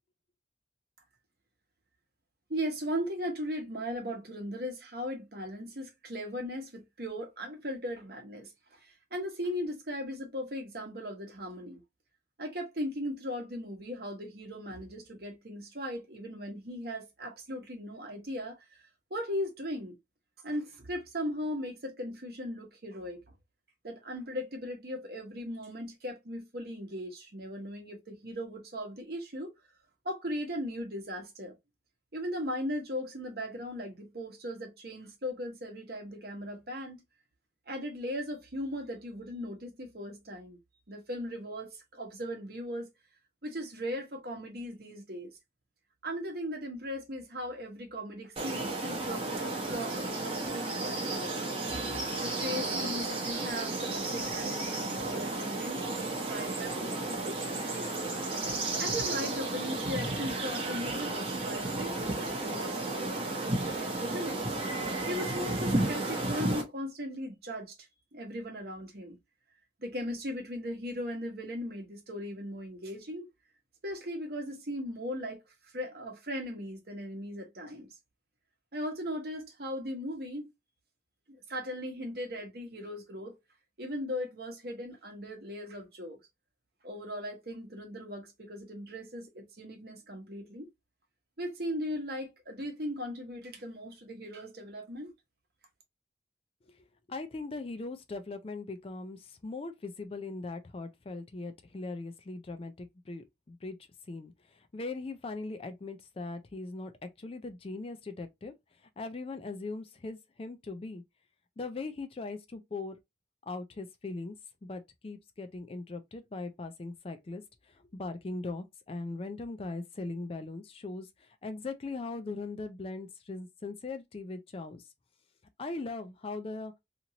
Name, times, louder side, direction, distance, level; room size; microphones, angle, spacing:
voice 1, 2.5-11.8 12.4-18.7 19.1-20.0 20.4-23.2 23.8-29.5 30.0-31.6 32.1-37.0 37.7-40.6 40.9-42.9 43.4-45.3 46.0-51.4 51.7-57.9 58.8-64.5 65.1-69.2 69.8-73.3 73.8-78.0 78.7-80.5 81.3-83.4 83.8-86.2 86.8-90.7 91.4-95.1, equal, 55° right, 1.0 m, -38 dB
sound 1, 48.4-66.6, right 2 dB, 30° right, 0.9 m, -33 dB
voice 2, 96.8-103.8 104.1-108.5 109.0-111.0 111.6-113.0 113.5-114.4 114.6-124.9 125.6-126.7, left 3 dB, 30° left, 0.3 m, -40 dB
2.9 x 2.6 x 2.7 m
head